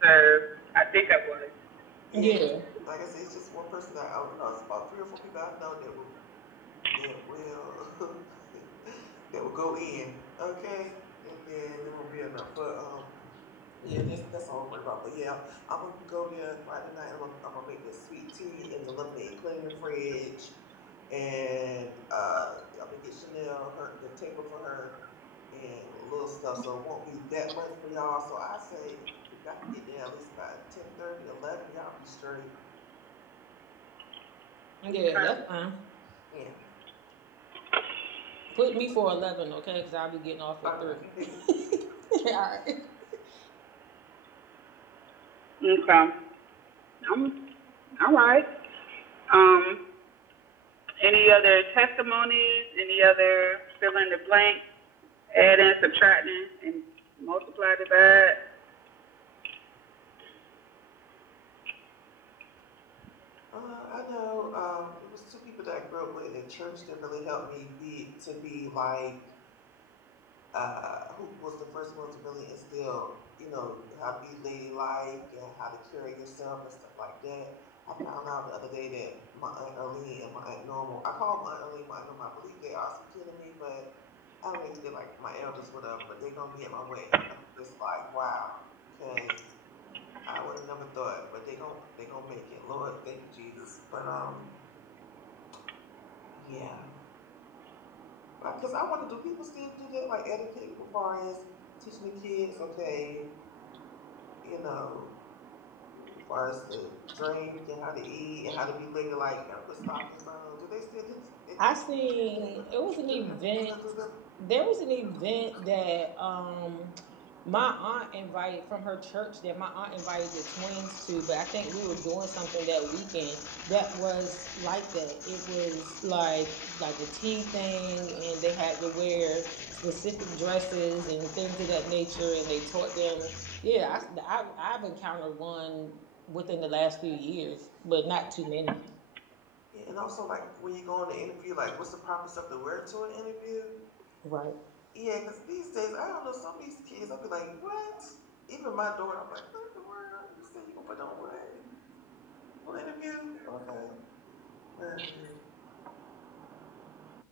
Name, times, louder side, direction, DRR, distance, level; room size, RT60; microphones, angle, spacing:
voice 1, 0.0-0.4 0.7-1.2 6.8-7.0 34.9-35.3 37.7-38.6 45.6-46.1 47.0-47.3 47.9-49.8 51.0-54.6 55.3-56.8 57.2-58.3 87.1-87.2, right 8 dB, 30° right, 14 dB, 0.6 m, -22 dB
voice 2, 2.1-2.6 34.8-35.7 38.5-40.5 40.8-41.0 41.4-42.8 43.3-43.5 108.5-108.6 111.6-113.7 114.4-116.9 117.4-123.4 123.7-133.3 133.6-136.0 136.3-137.6 137.8-138.8 144.2-144.5 155.0-155.1, right 9 dB, 65° right, 8 dB, 1.1 m, -31 dB
voice 3, 2.9-6.1 7.0-13.4 13.8-20.5 21.1-25.0 25.5-29.1 29.4-32.5 36.3-36.6 40.6-41.3 63.5-69.1 70.5-73.1 73.4-77.5 77.9-83.8 84.4-87.1 87.6-88.6 89.0-89.4 90.3-94.5 96.3-96.9 98.4-101.4 101.8-103.3 104.4-105.1 105.9-111.2 111.5-111.6 112.3-112.6 113.1-113.3 113.7-114.1 139.7-143.7 144.9-148.2 148.5-151.6 152.6-154.0 154.7-155.4, left 6 dB, 75° left, 3 dB, 2.6 m, -38 dB
sound 1, 120.0-133.6, left 6 dB, 30° left, 0.9 m, -43 dB
10.5 x 4.6 x 7.6 m, 0.66 s
supercardioid pair, 120°, 8 cm